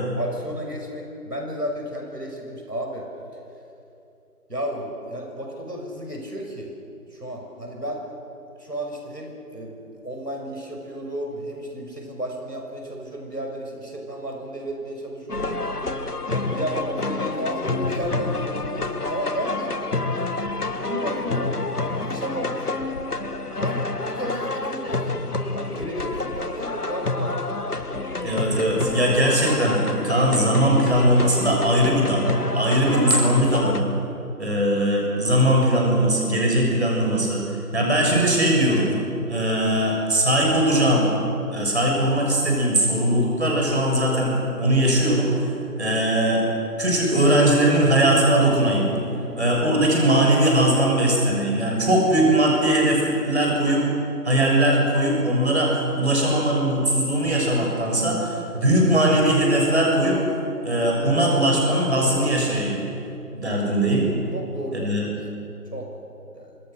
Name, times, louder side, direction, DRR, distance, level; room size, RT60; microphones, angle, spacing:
voice 1, 0.2-3.1 4.5-6.8 7.1-8.0 8.6-15.6 16.3-19.8 20.7-21.5 21.9-22.7 23.5-25.1 25.5-27.6 49.1-49.5 64.3-65.4 65.7-65.9 66.3-66.5, equal, 85° right, 1 dB, 6.2 m, -33 dB
sound 1, 15.3-33.8, left 2 dB, 70° left, 1.8 m, -28 dB
voice 2, 28.2-32.3 32.5-33.8 34.4-38.9 39.3-41.1 41.5-45.3 45.8-46.4 46.8-48.9 49.4-53.9 54.2-60.2 60.6-62.8 63.3-64.1 64.7-65.0, right 1 dB, 45° right, -1 dB, 7.0 m, -20 dB
30.0 x 26.5 x 6.6 m, 2.8 s
figure-of-eight pair, 175°, 47 cm